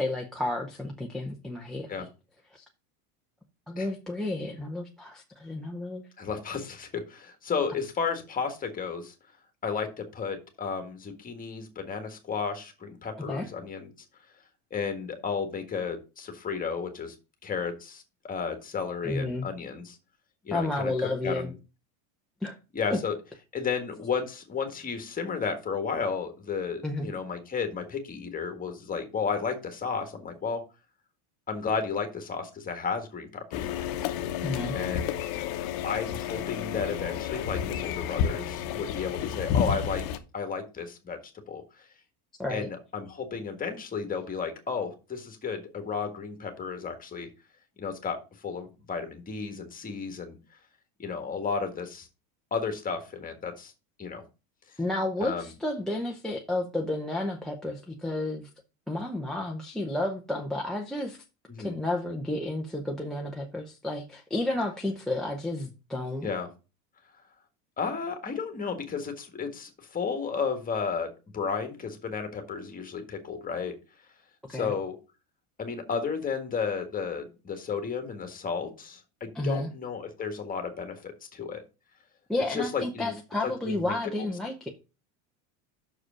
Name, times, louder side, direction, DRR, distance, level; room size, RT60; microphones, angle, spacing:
voice 1, 0.0-2.1 2.5-2.6 3.7-6.0 13.3-13.5 19.0-19.5 20.5-21.5 22.4-22.6 22.9-23.0 26.8-27.1 34.4-34.8 42.4-42.7 54.8-58.5 58.9-61.2 61.6-66.3 74.5-74.7 79.3-79.7 82.3-84.7, left 2 dB, ahead, 3 dB, 0.7 m, -31 dB
voice 2, 6.2-9.1 9.6-13.9 14.7-17.1 17.4-20.0 20.4-20.9 21.2-21.5 22.7-23.2 23.5-30.6 31.5-33.9 34.7-35.2 35.8-40.0 40.3-41.2 41.5-41.6 42.5-47.3 47.8-48.2 48.4-50.4 51.0-52.1 52.5-53.7 54.0-54.2 55.2-55.4 61.5-61.8 66.2-66.5 67.8-73.7 74.5-75.0 75.6-81.6 82.5-83.1 83.4-84.3, left 5 dB, 20° left, 6 dB, 1.6 m, -33 dB
sound 1, 33.5-40.2, left 9 dB, 55° left, 1.0 m, -31 dB
Bird, 35.2-36.0 37.7-38.6, left 14 dB, 75° left, 1.2 m, -44 dB
6.3 x 4.9 x 6.1 m, 0.30 s
supercardioid pair, 140°, 43 cm